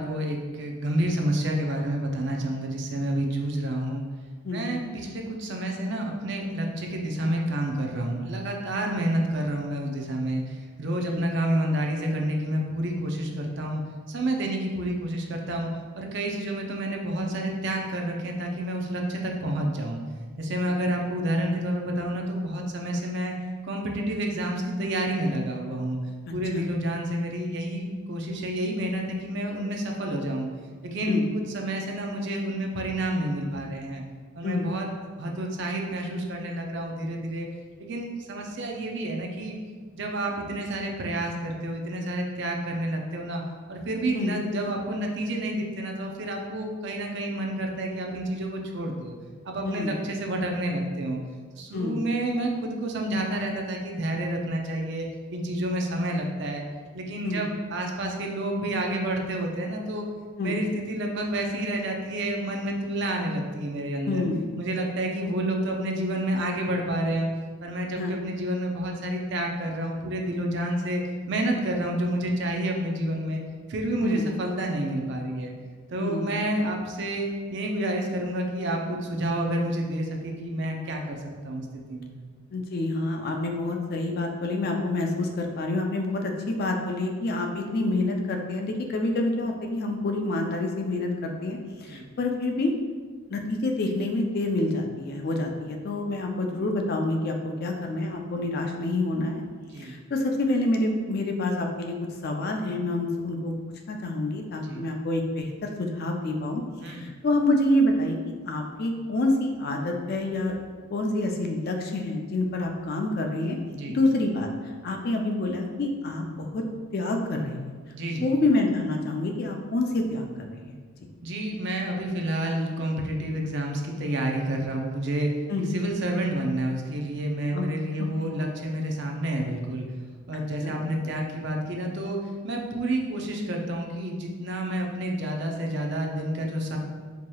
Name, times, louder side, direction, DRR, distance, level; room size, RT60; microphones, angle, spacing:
voice 1, 0.0-4.0 4.5-13.8 14.1-15.7 15.9-20.0 20.4-23.3 23.6-26.0 26.3-30.5 30.8-34.0 34.4-34.9 35.2-37.5 37.8-39.6 39.9-43.4 43.7-49.1 49.4-51.2 51.5-56.6 56.9-60.1 60.4-64.3 64.6-67.3 67.6-71.0 71.3-73.4 73.7-75.5 75.9-82.1 91.8-92.1 99.6-100.0 104.6-104.9 106.8-107.1 113.7-114.0 117.9-118.3 121.2-125.3 125.7-129.9 130.3-132.2 132.4-136.8, right 1 dB, 55° right, 1 dB, 0.5 m, -29 dB
voice 2, 4.4-4.8 11.1-11.2 26.5-26.7 31.1-31.3 34.4-34.7 44.1-44.3 49.6-50.0 51.7-52.0 57.2-57.4 60.4-60.5 64.1-64.6 68.0-68.2 74.0-74.3 76.0-76.4 82.5-92.7 93.3-99.4 99.8-101.9 102.2-108.2 108.5-110.6 110.9-113.6 113.9-114.5 114.8-116.6 116.9-117.7 118.2-120.7 125.5-125.7 127.5-127.7 128.2-128.4 130.6-130.7 131.0-131.2, left 2 dB, 50° left, 3 dB, 0.4 m, -27 dB
4.6 x 2.8 x 2.3 m, 1.5 s
head